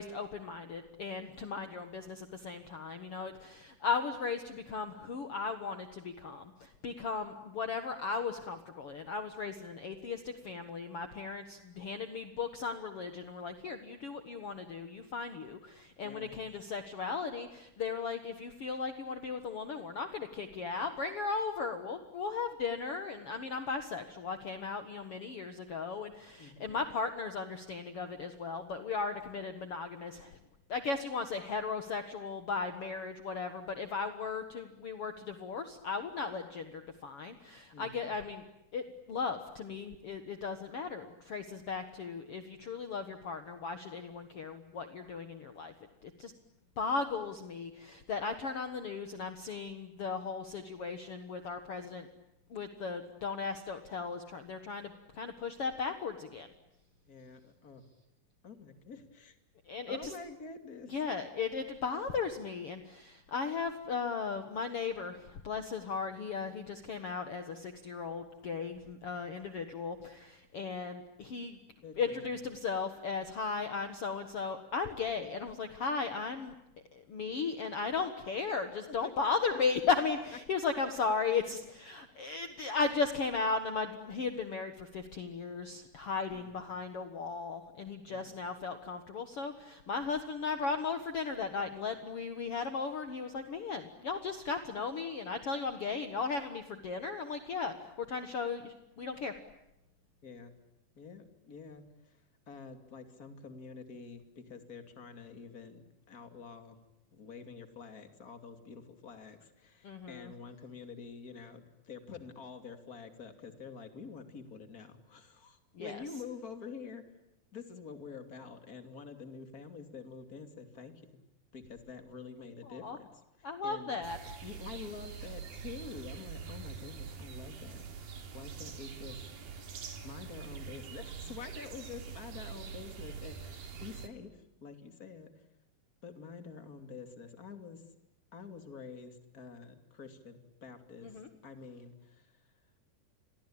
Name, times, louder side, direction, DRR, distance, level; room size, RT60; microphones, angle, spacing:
voice 1, 0.0-30.4 30.7-38.4 38.7-45.7 46.0-46.3 46.8-52.1 52.5-56.5 59.7-60.1 60.9-71.6 72.0-76.5 76.9-99.3 109.8-110.3 115.8-116.0 122.6-123.0 123.4-124.2 141.0-141.3, left 5 dB, 50° left, 8 dB, 2.0 m, -36 dB
voice 2, 16.0-16.5 26.4-26.8 37.7-38.2 57.1-57.9 58.4-59.4 59.9-60.9 71.8-72.3 78.9-79.1 86.3-86.6 88.1-88.4 100.2-100.5 101.0-102.2 102.5-106.8 107.1-117.0 117.5-121.0 121.5-128.1 128.3-129.3 130.0-135.4 136.0-137.8 138.3-142.4, left 5 dB, 25° left, 8 dB, 2.7 m, -48 dB
sound 1, 124.0-134.1, right 6 dB, 85° right, 4.5 m, -44 dB
29.5 x 23.0 x 8.7 m, 0.88 s
omnidirectional pair, 4.1 m